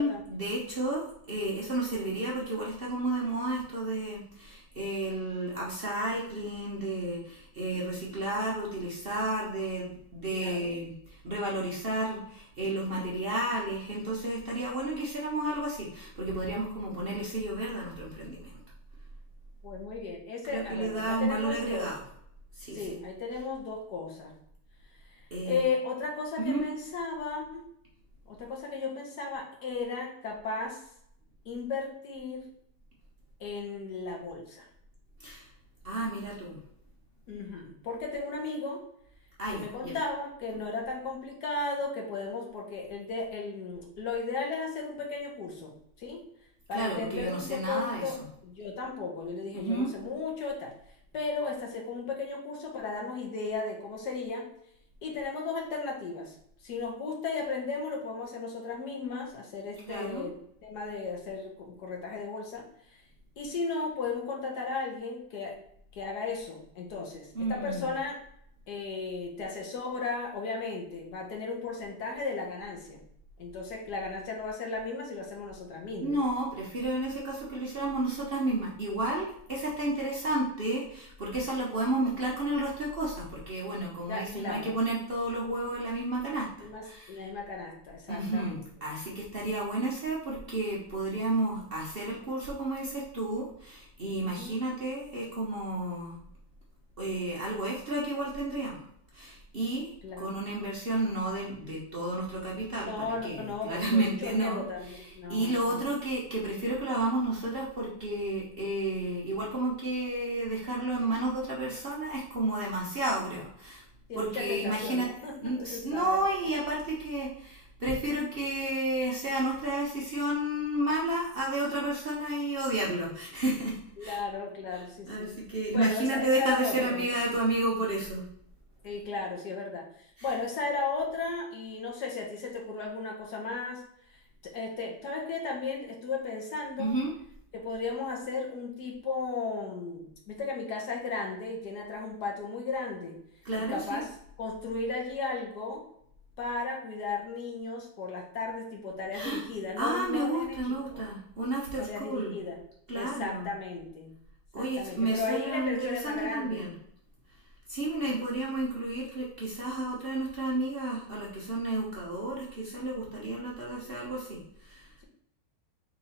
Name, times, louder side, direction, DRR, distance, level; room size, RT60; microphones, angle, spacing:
voice 1, 0.0-18.5 20.5-22.0 22.6-22.9 25.3-25.6 26.4-26.6 35.2-35.5 35.8-36.6 39.4-40.0 46.7-48.2 49.5-49.9 59.9-60.3 67.3-67.9 76.0-87.2 88.1-96.2 97.0-98.8 99.1-99.9 100.2-113.8 114.1-115.1 115.4-124.2 124.7-128.3 130.2-130.3 136.8-137.1 143.4-144.0 149.1-149.4 149.8-152.3 152.9-153.5 154.5-156.7 157.7-165.0, right 1 dB, 45° right, -4 dB, 0.8 m, -32 dB
voice 2, 10.3-10.7 19.6-21.9 22.7-24.4 25.1-27.7 28.3-30.9 31.4-32.5 33.4-34.7 37.3-38.8 39.5-46.2 46.7-50.8 51.1-54.5 55.0-56.3 56.6-63.0 63.4-65.6 66.0-68.2 68.7-73.0 73.4-76.1 84.1-84.8 86.6-88.6 94.2-94.6 100.0-100.4 102.8-105.8 114.1-116.2 124.0-125.3 125.7-127.0 128.8-133.8 134.1-137.0 137.5-143.2 143.6-145.9 146.4-151.0 151.8-152.6 152.9-154.2 154.6-156.6 158.1-158.2, left 4 dB, 70° left, 1 dB, 1.5 m, -35 dB
3.9 x 3.0 x 4.2 m, 0.70 s
omnidirectional pair, 1.8 m